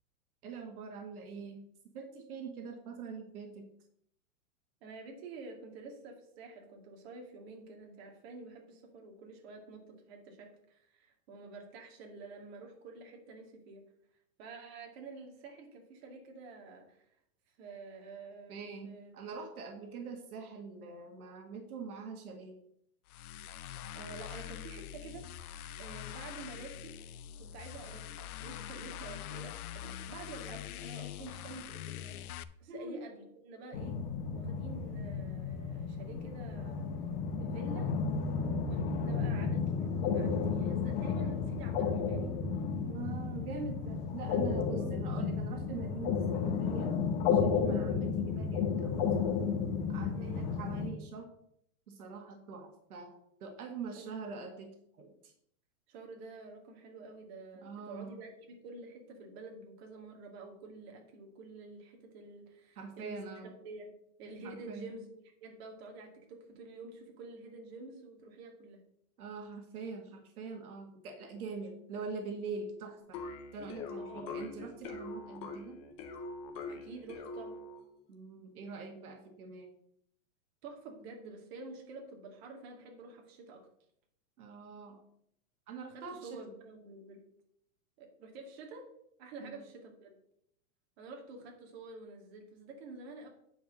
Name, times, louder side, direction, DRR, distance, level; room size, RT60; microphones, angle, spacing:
voice 1, 0.4-3.7 18.5-22.6 32.7-33.1 42.8-46.9 47.3-49.4 49.9-51.3 51.9-55.3 57.5-58.2 62.8-63.5 64.4-64.9 69.2-73.2 73.5-75.8 78.1-79.7 84.4-85.0 85.7-86.6 89.4-89.7, right 4 dB, 80° right, 4 dB, 1.7 m, -44 dB
voice 2, 4.8-13.8 14.4-17.0 17.6-18.6 18.8-19.1 23.9-25.2 25.8-26.9 27.4-34.0 34.3-36.9 37.4-37.9 38.4-42.3 44.8-44.9 47.6-47.9 50.1-50.5 54.0-54.3 55.9-65.1 65.4-68.8 74.0-74.5 76.7-77.6 80.6-83.6 85.9-87.2 88.0-88.8 89.2-90.2 91.0-93.3, right 3 dB, 45° right, 2 dB, 2.2 m, -49 dB
sound 1, 23.1-32.4, left 11 dB, 80° left, 0.7 m, -44 dB
sound 2, 33.7-50.9, left 6 dB, 40° left, 1.2 m, -32 dB
sound 3, 73.1-77.9, left 3 dB, 15° left, 0.5 m, -43 dB
9.3 x 4.5 x 6.3 m, 0.73 s
supercardioid pair, 160°, 43 cm